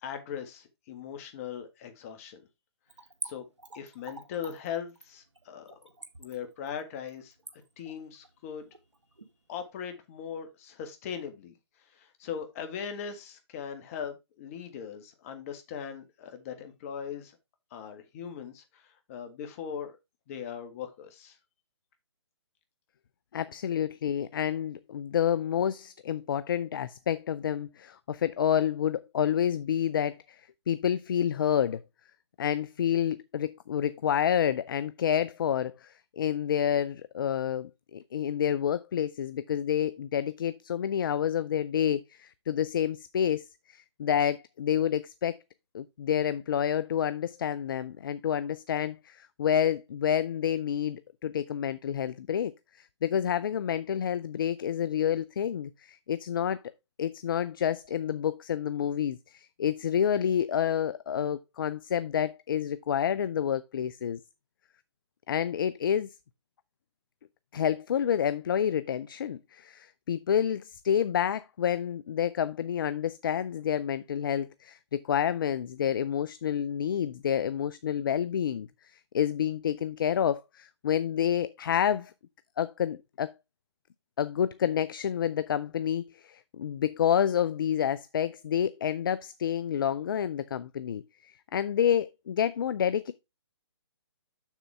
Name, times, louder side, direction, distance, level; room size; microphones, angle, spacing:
voice 1, 0.0-2.4 3.2-3.4 3.7-5.7 6.2-7.3 7.8-8.6 9.5-11.5 11.9-17.3 17.7-18.6 19.1-20.0 20.3-21.3, left 8 dB, 30° left, 1.7 m, -39 dB
Splash splatter / Trickle dribble, 2.9-9.3 9.6-9.7, right 2 dB, 85° right, 1.7 m, -45 dB
voice 2, 23.3-30.4 30.7-31.8 32.4-45.4 45.7-52.5 53.0-56.6 57.0-64.2 65.3-66.1 67.5-78.7 79.1-82.1 82.6-83.3 84.2-93.1, left 9 dB, 50° left, 0.5 m, -29 dB
7.3 x 6.6 x 3.4 m
figure-of-eight pair, 145°, 15 cm